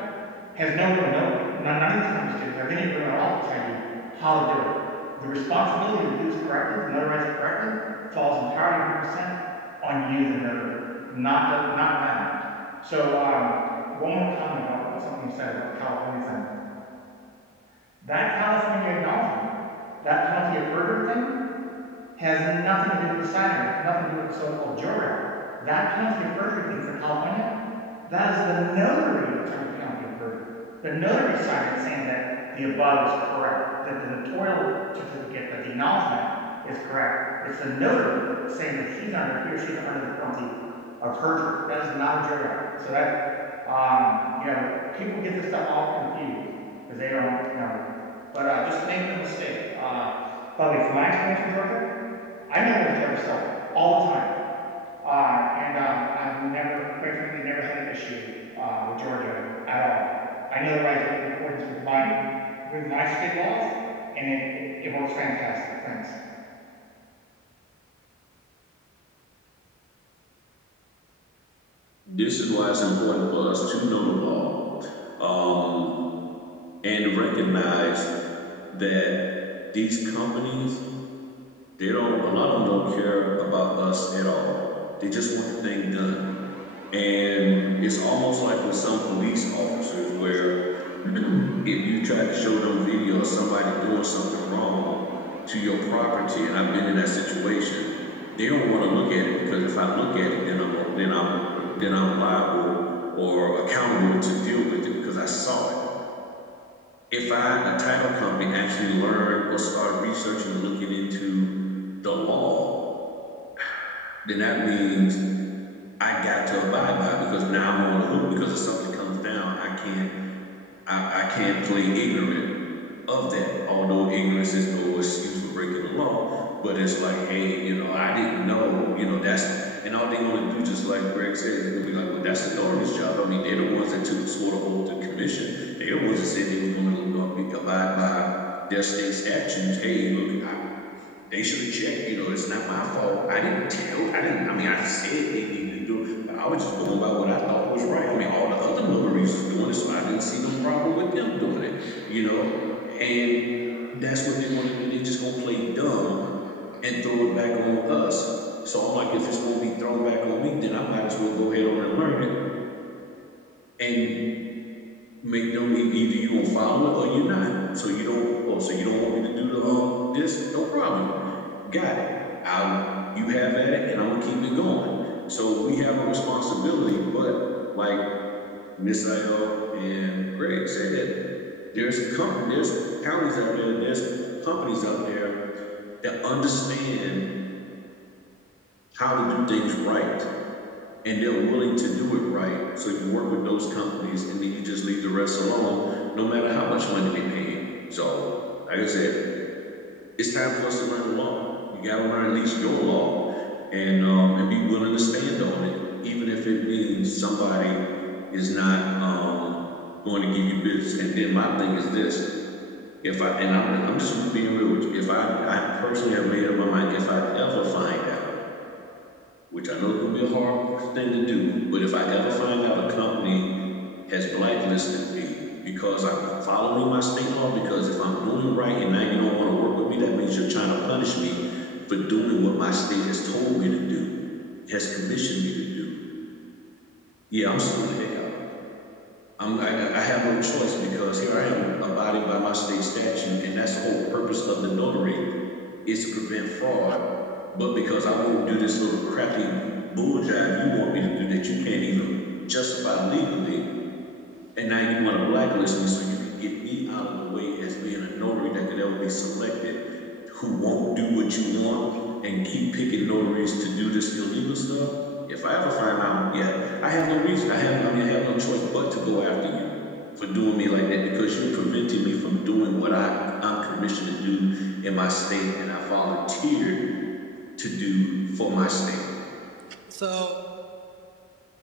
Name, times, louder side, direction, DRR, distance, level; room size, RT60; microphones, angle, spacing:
voice 1, 0.5-3.8 4.1-4.7 5.2-7.7 8.1-9.3 9.8-10.8 11.1-12.2 12.8-13.6 13.9-16.4 18.0-19.5 20.0-21.3 22.2-25.2 25.6-27.5 28.1-30.5 30.8-32.2 32.5-36.3 36.6-38.2 38.5-40.5 41.0-43.2 43.7-46.5 46.9-47.8 48.3-50.1 50.6-51.9 52.5-53.5 53.7-54.3 55.0-58.3 58.5-60.1 60.5-62.2 62.6-63.7 64.1-66.1, right 1 dB, 35° right, -5 dB, 1.3 m, -25 dB
voice 2, 72.1-74.5 74.8-76.0 76.8-78.1 78.7-79.2 79.7-80.8 81.8-84.6 85.0-86.3 86.9-95.0 95.5-97.9 98.3-105.8 107.1-111.5 112.0-112.7 113.6-115.2 116.0-120.1 120.9-122.4 123.1-138.3 138.7-140.6 141.3-152.5 152.8-153.4 153.9-156.2 156.8-158.3 158.6-162.3 163.8-164.2 165.2-171.4 171.7-172.1 172.4-172.8 173.1-177.4 177.7-178.0 178.8-181.1 181.7-182.7 183.0-185.3 186.0-187.3 188.9-190.1 191.0-198.3 198.7-199.2 200.2-201.4 201.7-207.8 208.3-209.6 210.0-212.2 213.0-218.3 219.5-223.5 224.1-234.1 234.7-236.0 237.3-238.4 239.4-245.2 245.9-247.0 247.5-249.6 249.9-252.2 252.5-253.6 254.6-260.0 260.3-261.8 262.2-264.9 265.3-269.7 270.2-273.1 273.4-276.8 277.6-279.0, left 1 dB, 65° left, 0 dB, 0.9 m, -24 dB
sound 1, 86.2-102.4, right 1 dB, 10° right, 0.6 m, -42 dB
Laughter, 149.0-157.1, left 1 dB, 25° left, 0.9 m, -44 dB
voice 3, 279.7-280.4, right 5 dB, 65° right, 9 dB, 0.4 m, -30 dB
10.0 x 4.3 x 3.5 m, 2.8 s
head